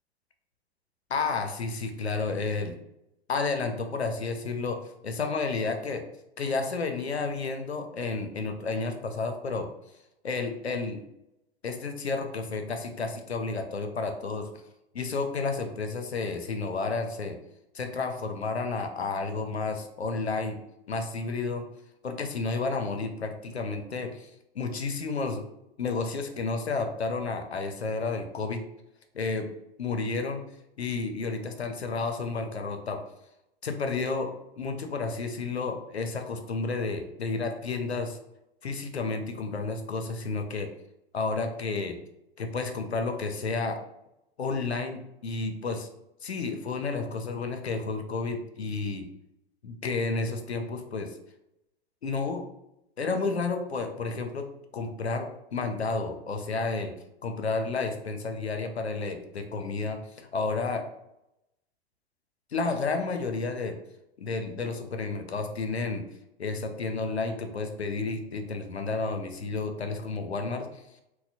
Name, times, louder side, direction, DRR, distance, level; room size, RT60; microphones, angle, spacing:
voice 1, 1.1-2.8 3.3-4.8 5.0-6.0 6.4-9.7 10.2-11.0 11.6-14.5 14.9-17.4 17.7-20.6 20.9-21.6 22.0-25.4 25.8-28.6 29.1-29.5 29.8-30.4 30.8-33.0 33.6-34.3 34.6-38.2 38.6-40.7 41.1-42.0 42.4-43.8 44.4-45.9 46.2-49.1 49.6-51.2 52.0-52.4 53.0-57.0 57.2-60.8 62.5-63.8 64.2-66.0 66.4-70.8, left 4 dB, 85° left, 5 dB, 0.5 m, -31 dB
4.1 x 2.1 x 2.5 m, 0.85 s
figure-of-eight pair, 95°, 32 cm